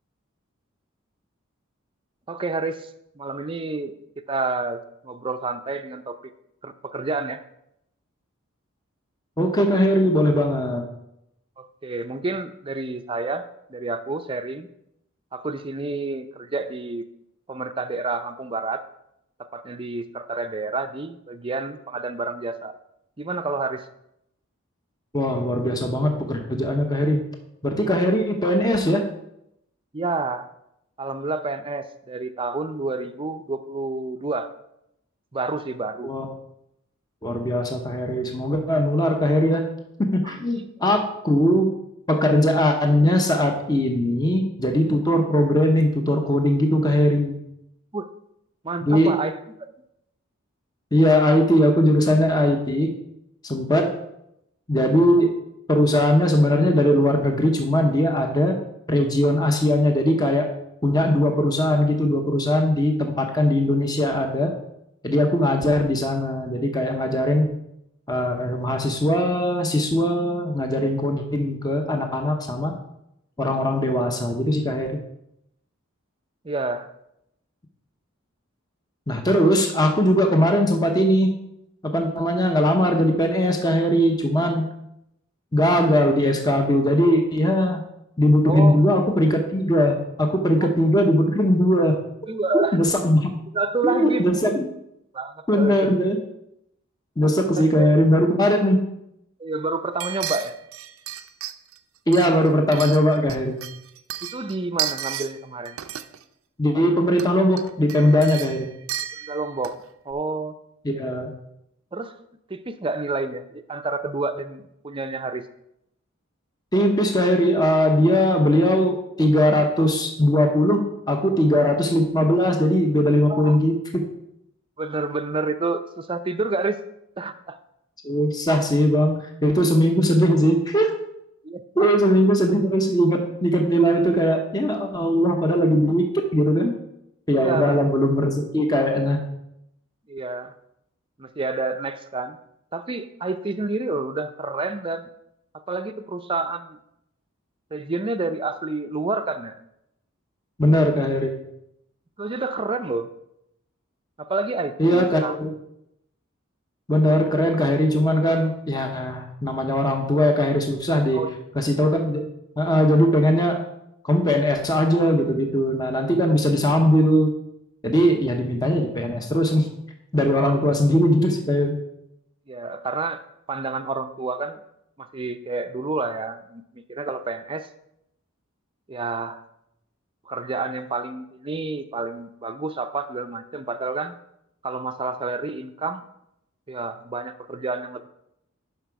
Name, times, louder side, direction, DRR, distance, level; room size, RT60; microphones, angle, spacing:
voice 1, 2.3-2.9 3.2-3.9 4.3-6.2 6.6-7.4 11.6-14.7 15.3-17.0 17.5-18.8 19.5-22.7 23.2-23.9 29.9-30.5 31.0-34.5 35.3-36.1 40.2-40.5 40.8-40.9 47.9-48.1 48.6-49.4 76.4-76.9 88.4-88.9 90.6-90.7 92.3-92.8 93.5-94.4 95.1-95.9 97.6-97.9 99.4-100.5 104.3-105.8 109.3-109.8 110.1-110.6 111.9-112.2 112.5-115.4 123.3-123.6 124.8-126.8 127.2-127.6 131.4-131.9 137.4-137.8 140.1-140.5 141.2-142.4 142.7-145.1 145.7-146.8 147.7-149.6 152.2-153.1 154.2-155.4 161.1-161.3 166.3-166.4 170.4-170.7 172.5-173.2 173.5-174.6 175.0-177.7 178.9-179.4 180.3-184.1 184.6-186.0 186.7-188.1, right 3 dB, 25° right, 9 dB, 0.5 m, -29 dB
voice 2, 9.4-10.8 25.1-27.2 27.6-29.0 36.0-36.2 37.2-39.7 40.1-41.7 42.1-47.3 48.8-49.1 50.9-52.9 53.4-53.9 54.7-55.3 55.7-58.5 58.9-60.5 60.8-64.5 65.0-67.6 68.1-72.7 73.4-75.0 79.1-81.3 81.8-84.7 85.5-87.8 88.2-92.0 92.5-93.3 93.8-94.7 95.5-96.2 97.2-98.8 102.1-103.6 106.6-108.7 110.8-111.3 116.7-124.0 128.0-130.9 131.8-136.8 137.3-139.2 150.6-151.3 154.8-155.5 156.9-161.2 161.5-162.2 162.6-163.6 164.0-167.3 167.8-169.7 170.1-171.7, equal, 20° left, 4 dB, 0.9 m, -20 dB
sound 1, 100.0-101.8 102.1-103.4 103.6-105.3 105.6-106.2 107.1-107.3 107.6-109.9 110.1-110.2, right 12 dB, 85° right, 0.5 m, -32 dB
10.0 x 5.8 x 4.7 m, 0.80 s
head